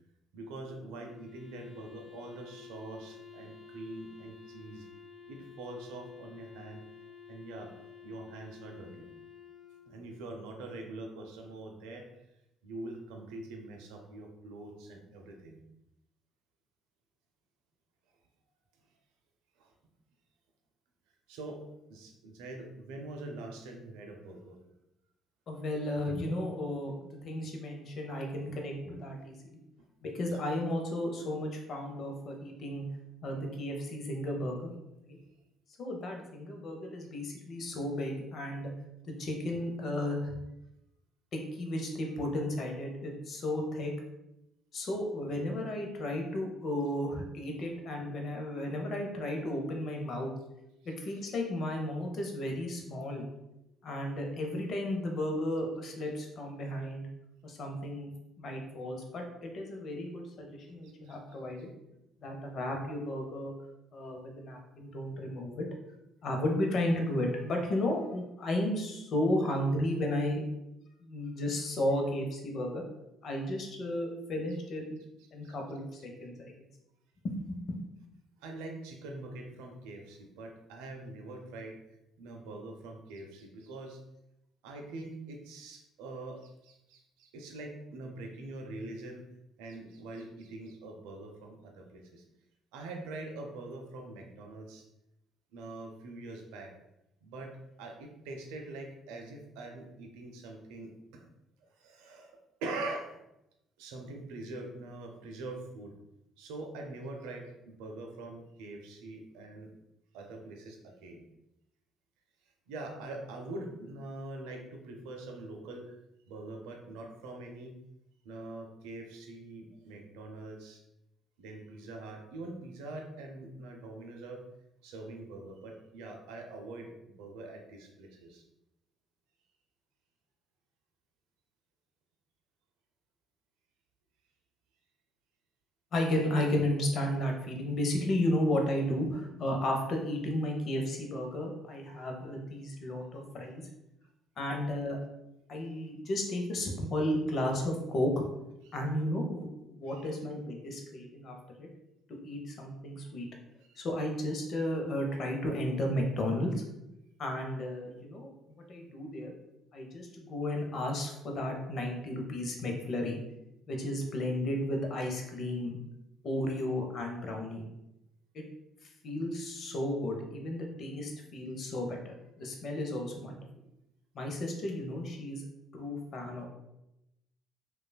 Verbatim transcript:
because while eating that burger, all the sauce and cream and cheese it falls off on your hand, and yeah, your hands are dirty. And if you are not a regular customer over there, you will completely mess up your clothes and everything. So, Z- Zaid, when was the last time you had a burger? Uh, Well, uh, you know, uh, the things you mentioned, I can connect to that easily because I am also so much fond of uh, eating uh, the K F C Zinger burger, right? So that Zinger burger is basically so big, and the chicken uh, tikki which they put inside it, it's so thick. So whenever I try to uh, eat it, and whenever whenever I try to open my mouth, it feels like my mouth is very small, and every time the burger slips from behind or something might falls. But it is a very good suggestion which you have provided, that wrap your burger uh, with a napkin, don't remove it. I would be trying to do it, but you know, I am so hungry when I mm, just saw a K F C burger. I just uh, finished it in couple of seconds, I guess. I like chicken bucket from K F C, but I have never tried a burger from K F C because I think it's uh it's like you know, breaking your religion and while eating a burger from other places. I had tried a burger from McDonald's a few years back, but I, it tasted like as if I'm eating something something preserved uh, preserved food. So I never tried burger from K F C and other places again. Yeah, I I would uh, like to prefer some local burger, but not from any uh, K F C, McDonald's, then Pizza Hut. Even Pizza Hut and uh, Domino's are serving burger, but yeah, I avoid burger at these places. I can I can understand that feeling. Basically, you know what I do uh, after eating my K F C burger, I have uh, these lot of fries, and uh, I just take a small glass of Coke, and you know what is my biggest craving after it? To eat something sweet. So I just uh, uh, try to enter McDonald's, and uh, you know what I do there? I just go and ask for that ninety rupees McFlurry, which is blended with ice cream, Oreo, and brownie. It feels so good. Even the taste feels so better. The smell is also wonderful. My sister, you know, she's a true fan of.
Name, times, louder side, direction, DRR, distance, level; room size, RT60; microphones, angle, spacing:
voice 1, 0.3-4.9 5.3-6.8 7.3-7.7 8.0-9.1 9.9-12.2 12.6-15.6 19.6-19.7 21.3-21.6 21.9-24.6 30.3-30.4 35.2-35.4 47.6-47.7 50.8-51.2 56.0-56.2 60.8-61.2 74.5-74.6 75.2-75.6 76.0-76.1 78.4-81.8 82.2-84.0 84.6-89.3 89.6-92.2 92.7-94.8 95.5-96.8 97.2-101.3 101.6-102.3 102.6-103.2 103.8-105.9 106.4-109.7 110.1-111.2 112.7-116.0 116.3-117.8 118.2-120.8 121.4-124.4 124.8-128.4 144.5-144.6 148.6-148.9 149.9-150.2 153.7-153.8, right 2 dB, 80° right, 3 dB, 0.4 m, -44 dB
Wind instrument woodwind instrument, 1.0-10.3, left 6 dB, 10° left, 0.6 m, -51 dB
voice 2, 25.5-29.6 30.0-32.8 33.2-34.7 35.0-35.2 35.8-38.7 39.2-40.4 41.3-43.9 44.7-50.3 50.8-53.3 53.8-57.1 57.4-58.1 58.4-61.7 62.2-63.5 63.9-65.7 66.2-70.4 71.0-72.8 73.2-74.9 75.3-76.5 77.2-77.8 135.9-143.6 144.4-145.0 145.5-148.2 148.7-151.7 152.2-153.3 153.8-156.6 157.2-159.3 159.7-163.2 163.7-165.8 166.2-167.6 168.8-173.4 174.1-175.4 175.7-176.5, left 1 dB, 55° left, 2 dB, 0.6 m, -33 dB
3.1 x 2.3 x 2.2 m, 0.87 s
hypercardioid pair, 55°, 0 cm